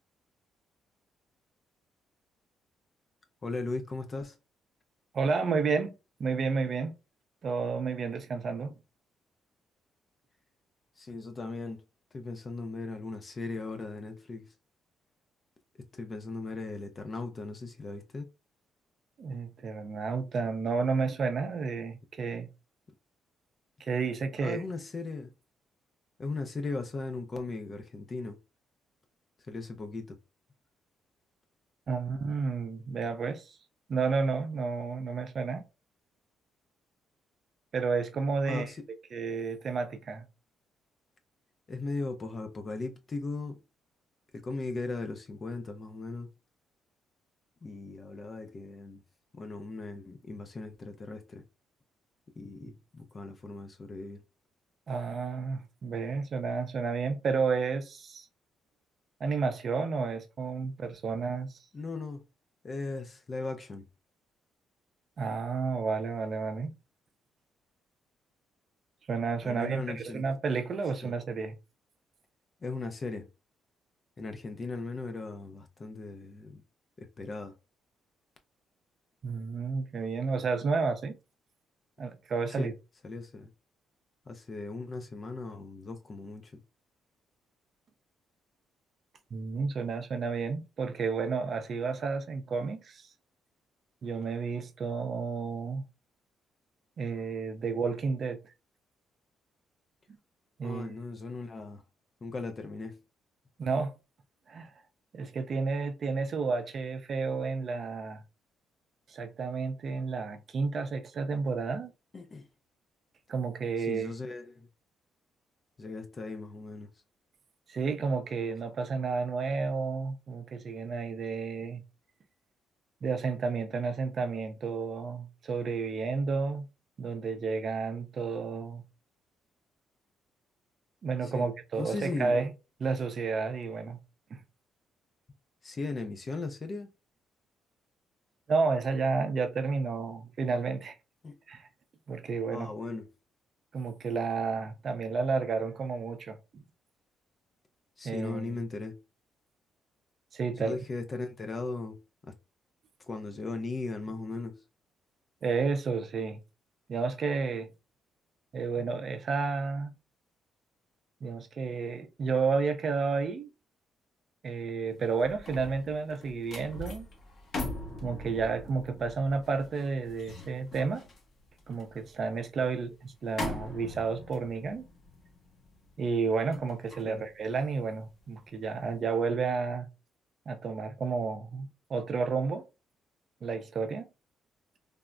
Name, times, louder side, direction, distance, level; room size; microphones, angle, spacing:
voice 1, 3.4-4.4 11.0-11.8 12.1-14.5 15.9-18.3 24.4-25.3 26.2-28.4 29.4-30.2 38.5-38.9 41.7-43.6 44.3-46.3 47.6-49.0 49.3-51.4 52.4-54.2 61.7-62.2 62.6-63.9 69.4-70.3 71.0-71.1 72.6-73.3 74.2-76.6 77.0-77.6 82.6-82.7 83.0-83.5 84.3-86.6 100.6-101.8 102.2-103.0 112.1-112.5 113.8-114.7 115.8-116.9 131.2-131.5 131.8-132.3 135.6-136.9 141.2-141.4 142.5-143.1 148.0-149.0 150.6-152.0 152.3-152.4 153.0-154.6 158.8-158.9 177.0-177.2, left 3 dB, 35° left, 0.4 m, -38 dB
voice 2, 5.1-5.9 6.2-6.9 7.4-8.8 19.2-22.5 23.8-24.6 31.9-33.6 33.9-35.6 37.7-38.7 39.1-40.3 54.9-58.3 59.2-61.6 65.2-66.7 69.1-71.6 79.2-81.2 82.0-82.7 89.3-93.1 94.0-95.8 97.0-98.4 100.6-101.0 103.6-104.0 104.5-104.7 105.1-108.2 109.1-111.9 113.3-114.1 117.7-121.8 123.0-126.7 127.0-128.8 131.0-132.5 132.8-134.0 134.3-134.4 138.5-141.0 141.5-141.7 142.1-142.7 143.7-146.6 148.0-148.6 150.3-150.7 155.4-156.4 156.9-157.7 158.5-159.9 161.2-163.5 164.4-167.1 168.0-171.1 171.7-174.9 176.0-179.9 180.5-182.6 183.4-184.1, right 4 dB, 50° right, 0.4 m, -31 dB
sound 1, 165.0-178.3 178.7-179.0, left 2 dB, 55° left, 0.8 m, -42 dB
3.4 x 2.0 x 2.4 m
cardioid pair, 90°, 0 cm